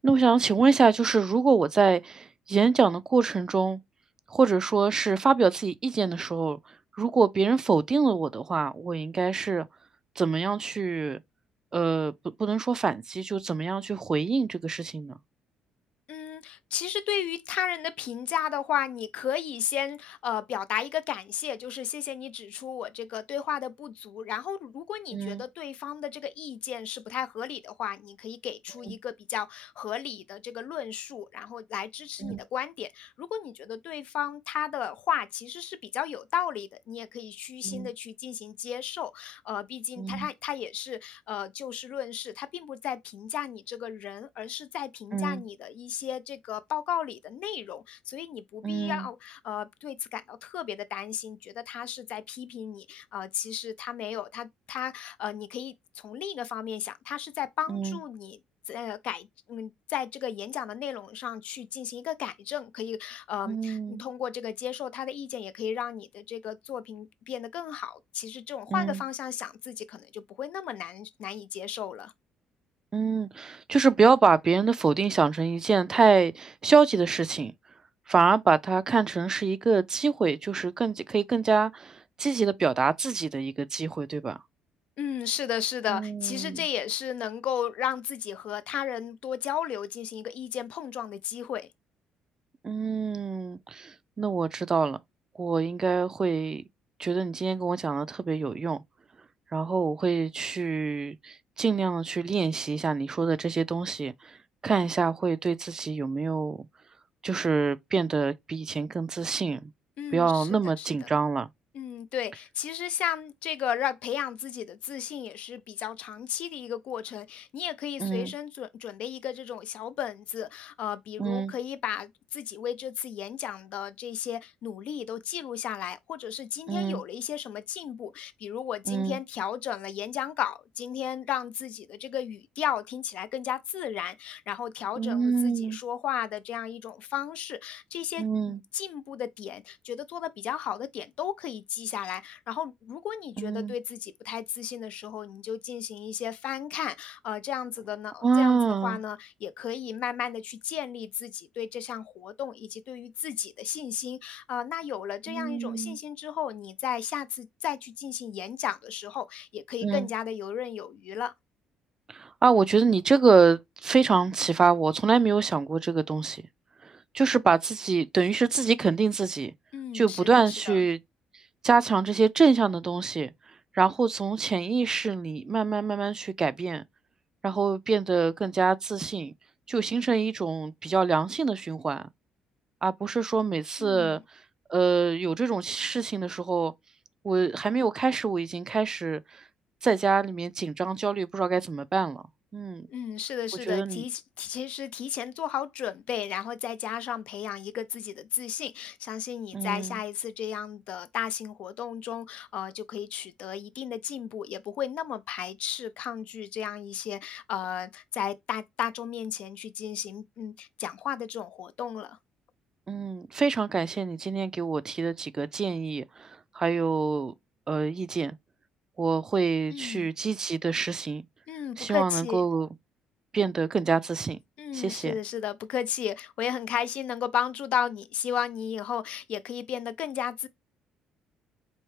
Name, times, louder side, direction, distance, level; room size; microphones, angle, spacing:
voice 1, 0.0-3.8 4.3-6.6 6.9-9.7 10.2-11.2 11.7-12.1 12.4-15.1 25.1-25.4 32.2-32.4 37.6-37.9 40.0-40.3 45.1-45.4 48.6-49.1 57.7-58.0 63.5-64.0 68.7-69.0 72.9-77.5 78.1-84.4 85.9-86.6 92.6-95.0 95.4-96.6 97.0-98.8 99.5-104.4 104.6-106.7 107.2-109.7 110.1-111.5 118.0-118.3 121.2-121.5 126.7-127.0 128.9-129.2 135.0-135.8 138.2-138.6 143.4-143.7 148.2-149.0 155.3-156.0 159.8-160.1 162.1-166.4 166.8-169.5 169.9-171.0 171.6-173.3 173.7-176.8 177.4-179.3 179.7-182.0 182.8-184.2 184.7-186.7 187.2-189.2 189.8-192.2 192.5-192.9 193.7-194.0 199.5-200.0 212.9-216.3 216.6-217.3 217.7-218.4 219.0-221.2 221.8-222.7 223.3-224.4 224.7-225.1, right 5 dB, 25° right, 0.3 m, -25 dB
voice 2, 16.1-58.4 58.7-72.1 85.0-91.7 110.0-110.9 111.7-138.2 138.7-161.3 169.7-170.8 183.8-184.2 192.9-212.2 219.7-220.1 221.5-222.4 224.6-230.5, left 10 dB, 65° left, 0.5 m, -34 dB
4.3 x 2.7 x 3.1 m
cardioid pair, 115°, 2 cm